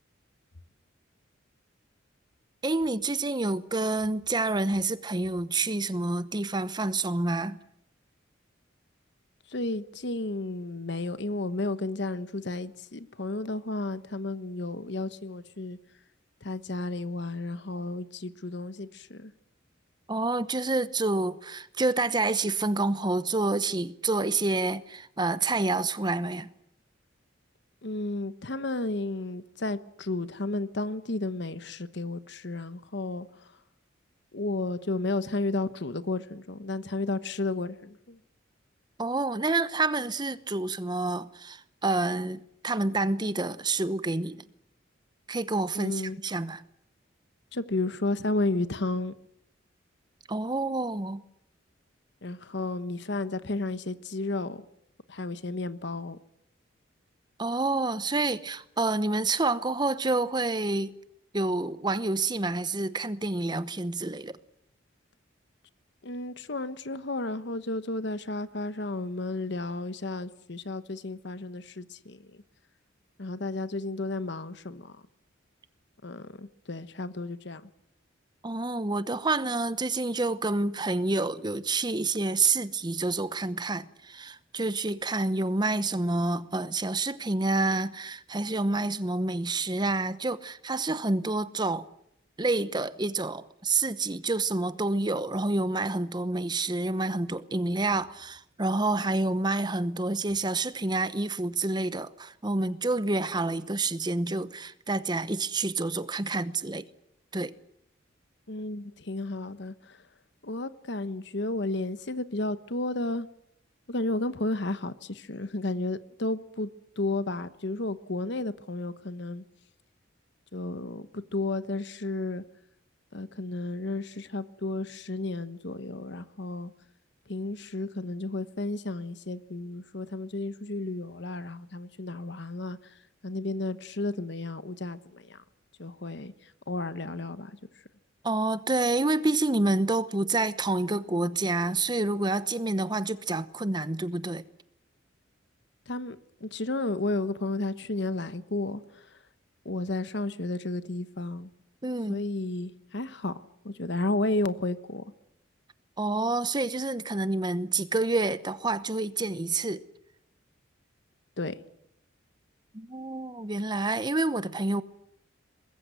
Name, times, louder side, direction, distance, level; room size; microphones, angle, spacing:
voice 1, 2.6-7.6 20.1-26.5 39.0-44.4 45.3-46.6 50.3-51.2 57.4-60.9 61.3-64.4 78.4-91.9 92.4-106.8 107.3-107.6 138.2-144.4 151.8-152.2 156.0-159.8 162.7-164.8, right 2 dB, 20° right, 0.8 m, -28 dB
voice 2, 9.5-15.8 16.4-19.3 27.8-33.3 34.3-38.2 45.7-46.2 47.5-49.1 52.2-54.6 55.1-56.2 66.0-72.2 73.2-74.9 76.0-77.6 108.5-110.0 110.4-113.3 113.9-116.7 117.0-119.4 120.5-122.4 123.1-126.7 127.3-132.8 133.2-135.4 135.8-136.3 136.7-137.6 145.9-146.2 146.4-149.1 149.6-151.5 152.1-153.4 153.6-155.0 161.4-161.6, left 2 dB, 60° left, 1.1 m, -32 dB
23.5 x 21.0 x 7.9 m
head